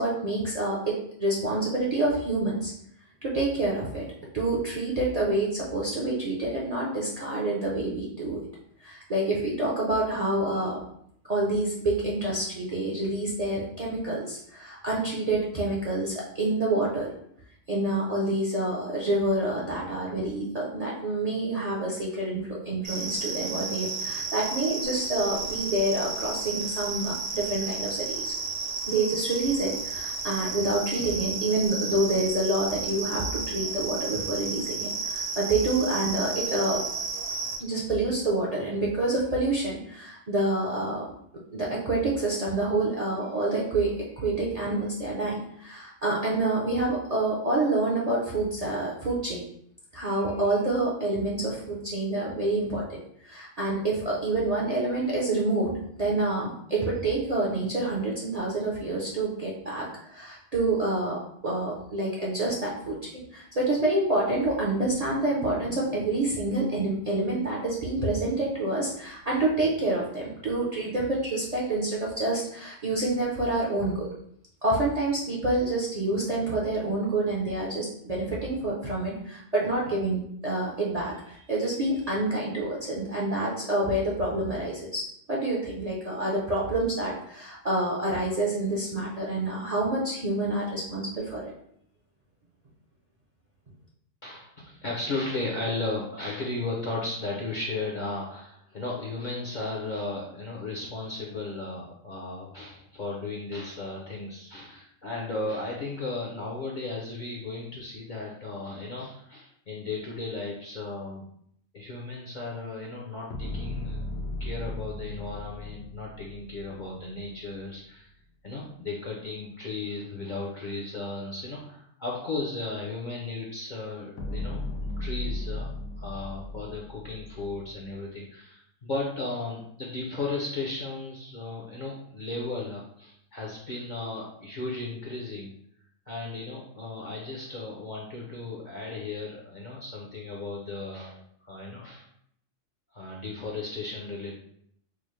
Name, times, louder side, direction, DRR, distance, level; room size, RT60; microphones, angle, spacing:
voice 1, 0.0-2.7 3.2-4.0 4.3-8.4 8.8-10.8 11.3-17.1 17.7-28.3 28.9-36.8 37.6-41.1 41.5-49.4 49.9-61.2 61.4-74.1 74.6-91.5, right 2 dB, 45° right, -5 dB, 0.5 m, -27 dB
sound 1, 22.8-37.6, right 4 dB, 70° right, 0.9 m, -33 dB
voice 2, 94.2-111.2 111.7-114.1 114.4-118.1 118.4-135.5 136.1-142.1 142.9-144.4, left 3 dB, 50° left, -3 dB, 0.6 m, -35 dB
sound 2, 113.3-117.6 124.2-127.9, left 1 dB, 85° left, 1.1 m, -36 dB
4.8 x 2.0 x 3.1 m, 0.69 s
omnidirectional pair, 1.4 m